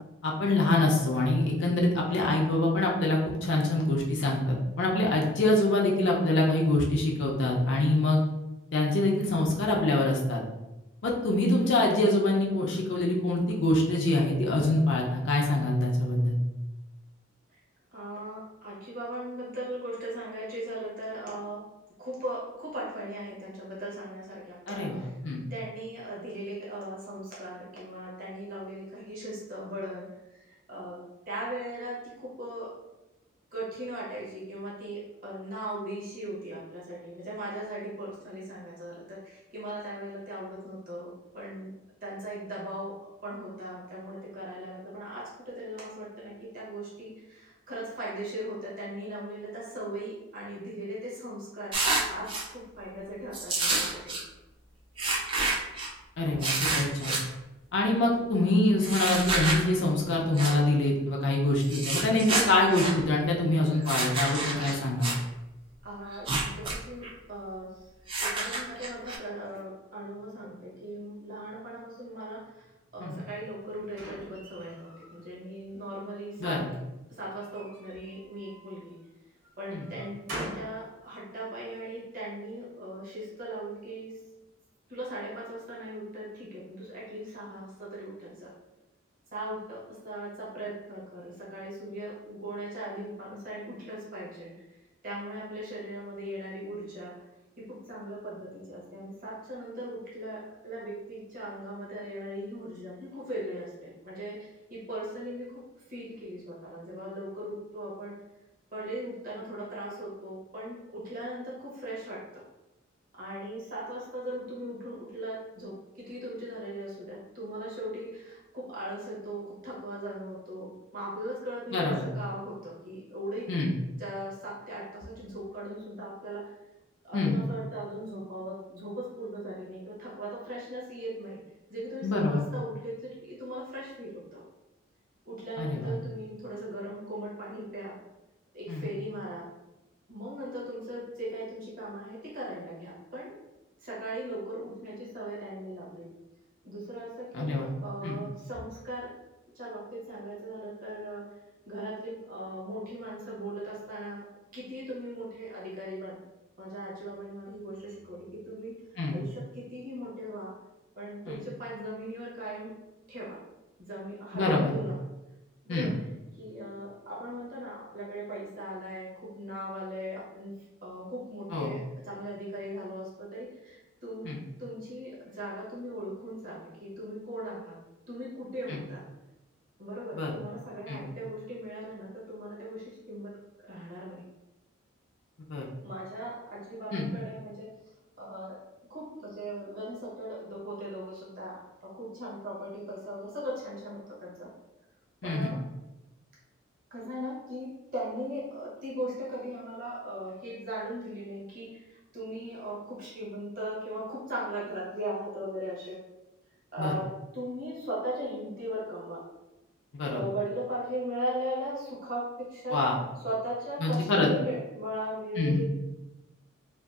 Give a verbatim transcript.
आपण लहान असतो आणि एकंदरीत आपले आई-बाबा पण आपल्याला खूप छान-छान गोष्टी सांगतात. पण आपले आजी-आजोबा देखील आपल्याला काही गोष्टी शिकवतात आणि मग त्यांचे देखील संस्कार आपल्यावर असतात. मग तुम्ही तुमच्या आजी-आजोबांनी को शिकवलेली कोणती गोष्ट जी आहे ती अजून पाळता? काय सांगाल त्याच्याबद्दल? अ, आजी-बाबांबद्दल गोष्ट सांगायची झालं तर अ, खूप अ, खूप आठवणी आहेत त्यांच्याबद्दल सांगण्यासारख्या. अरे वाह! हं. त्यांनी अ, दिलेले अ, संस्कार किंवा त्यांनी लावलेली काही शिस्त, वळण अ, त्यावेळेला ती खूप अ, कठीण वाटायची किंवा ती अ, नाआवडीची होती आपल्यासाठी. म्हणजे माझ्यासाठी पर्सनली सांगायचं झालं तर, की मला त्यावेळेला ते आवडत नव्हतं. पण त्यांचा एक दबाव पण होता, त्यामुळे ते करायला लागलं. पण आज कुठेतरी मला असं वाटतं ना, की त्या गोष्टी खरंच फायदेशीर होत्या. त्यांनी लावलेल्या त्या सवयी आणि दिलेले ते संस्कार हे आज खूप फायद्याचे ठरतात माझ्यासाठी. अरे वाह! खूपच छान. आणि मग तुम्ही जसं म्हणालात, की त्यांनी जे संस्कार तुम्हाला दिलेत किंवा काही गोष्टी होत्या, मग त्या नेमक्या काय गोष्टी होत्या आणि त्या तुम्ही अजून पाळल्या त्याबद्दल काय सांगाल? अ, जसं की अ, एखादा मी माझा माझा प्र अ, अनुभव सांगते, की लहानपणापासून मला अ, हं. सकाळी लवकर उठायची अजिबात सवय नव्हती. म्हणजे मी नॉर्मली बरं. सात सात वाजता उठणारी मी एक मुलगी. पण हं. त्यांनी त्या हट्टापायी आणि त्यांनी अ, शिस्त लावून, की स तुला साडे पाच वाजता नाही उठता येत ठीक आहे, पण तू ॲट लीस्ट सहा वाजता तरी उठत जा. सहा उठ सहाचा प्रयत्न कर. सकाळी सूर्य उगवण्याच्या आधी माणसाने उठलंच पाहिजे. त्यामुळे आपल्या शरीरामध्ये येणारी ऊर्जा ही खूप चांगल्या पद्धतीची असते आणि सातच्या नंतर उठलेल्या व्यक्तीच्या अंगामध्ये येणारी ही ऊर्जा ही खूप वेगळी असते. म्हणजे ही पर्सनली मी खूप फील केली स्वतःला. जेव्हा लवकर उठतो आपण, भलेही उठताना थोडा त्रास होतो, पण उठल्यानंतर खूप फ्रेश वाटतं. आणि सात वाजता जर तुम्ही उठून उठलात, झोप कितीही तुमची झालेली असू द्या, तुम्हाला शेवटी खूप आळस येतो, खूप थकवा जाणवतो. मग आपल्यालाच कळत नाही, की बरोबर. असं का होतं, की एवढी हं, च्या सात ते आठ तासाची झोप काढून सुद्धा आपल्याला हं. अजून असं वाटतं अजून झोपावं, झोपच पूर्ण झाली नाही किंवा थकवाचा फ्रेशनेस येत नाही. जे की तुम्ही सहा बरोबर. वाजता उठले तरी तुम्हाला फ्रेश फील होतं. अरे वाह! उठल्यानंतर तुम्ही थोडंसं गरम कोमट पाणी प्या, एक हं. फेरी मारा. मग नंतर तुमचं जे काही तुमची कामं आहेत ती करायला घ्या. पण सकाळी लवकर उठण्याची सवय त्यांनी लावली. दुसरं असं की अरे वाह! अ, हं. संस्कारच्या बाबतीत सांगायचं झालं तर अ, घरातली अ, मोठी माणसं बोलत असताना कितीही तुम्ही मोठे अधिकारी बना. माझ्या आजी-बाबांनी मला ही गोष्ट शिकवली, की तुम्ही हं, आयुष्यात कितीही मोठे व्हा, पण हं. तुमचे पाय जमिनीवर कायम ठेवा. जमी बरोबर. हलवू नका. हं. बरोबर. की अ, आपण म्हणतो ना, आपल्याकडे पैसा आलाय, खूप नाव आलंय, आपण अ, खूप हो. मोठे चांगले अधिकारी झालो असतो, तरी तुम हं, तुमची जागा तुम्ही ओळखून चाला, की तुम्ही कोण आहात? तुम्ही कुठे हं. होता? बरोबर. बरं. तुम्हाला सगळ्या हं. आयत्या गोष्टी मिळाल्या ना, तर तुम्हाला त्या गोष्टीची किंमत राहणार नाही. बरं. माझ्या हं. आजी-बाबांकडे म्हणजे अ, खूप म्हणजे वेल सेटल्ड द होते दोघं सुद्धा. अ, खूप छान प्रॉपर्टी, पैसा वगैरे सगळं छान-छान होतं त्यांचं. हं, पण हं. कसं आहे ना, की त्यांनी अ, ती गोष्ट कधी आम्हाला अ, हे जाणून दिली नाही, की तुम्ही अ, खूप श्रीमंत किंवा खूप चांगल्या घरातले आहात वगैरे असे. बरं. अ, तुम्ही स्वतःच्या हिमतीवर कमवा. अ, बरोबर. वडिलोपार्जित मिळालेल्या सुखापेक्षा वाह! स्वतःच्या म्हणजे खरंच. कष्टाने मिळ मिळा हं. मिळलेली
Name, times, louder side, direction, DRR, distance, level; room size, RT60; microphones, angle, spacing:
voice 1, 0.2-8.2 8.7-10.4 11.0-16.4 24.7-25.4 56.2-57.1 57.7-65.1 73.0-73.2 76.4-76.7 79.7-79.9 121.7-122.1 123.5-123.7 127.1-127.4 132.0-132.5 135.6-135.9 138.7-138.9 147.3-147.7 148.0-148.2 159.0-159.2 161.3-161.4 164.3-164.8 165.7-165.9 171.5-171.7 174.2-174.4 178.7-178.8 180.1-180.3 180.9-181.0 185.5-185.6 186.9-187.1 195.2-195.5 206.8-206.9 209.9-210.2 212.7-213.0 213.8-214.3 215.4-215.6, left 2 dB, 60° left, -1 dB, 0.4 m, -25 dB
voice 2, 17.9-21.6 22.0-25.1 25.5-32.7 33.5-41.7 42.0-42.9 43.2-51.7 52.1-54.2 65.8-67.7 68.2-72.6 72.9-76.6 77.1-79.0 79.6-80.2 80.5-84.2 84.9-88.5 89.3-94.5 95.0-97.1 97.7-105.5 105.9-108.1 108.7-112.2 113.2-115.7 116.1-123.5 124.0-126.4 127.0-131.4 131.7-134.4 135.3-137.9 138.5-139.4 140.1-143.3 143.8-146.1 146.6-149.1 149.5-151.2 151.7-154.2 154.5-156.2 156.6-158.7 159.1-160.5 161.0-162.7 163.1-163.4 163.8-165.0 165.6-165.9 166.4-170.5 170.8-174.3 174.6-177.7 178.1-179.0 179.8-183.3 183.7-184.2 185.8-187.7 188.2-188.6 188.9-191.5 191.8-194.5 195.2-195.6 196.9-206.0 206.7-207.1 207.3-209.2 210.1-212.8 213.2-215.6, right 1 dB, 45° right, -6 dB, 0.8 m, -38 dB
sound 1, 51.7-52.5 53.3-54.2 55.0-55.9 56.4-57.2 58.8-59.6 60.4-60.5 61.6-63.0 63.8-65.2 66.1-66.8 67.0-67.1 68.1-69.2, right 2 dB, 25° right, 0.3 m, -29 dB
sound 2, 73.3-75.2 75.7-76.4 77.4-78.9 79.4-80.8, equal, 80° right, 1.0 m, -43 dB
2.6 x 2.3 x 2.3 m, 0.97 s
head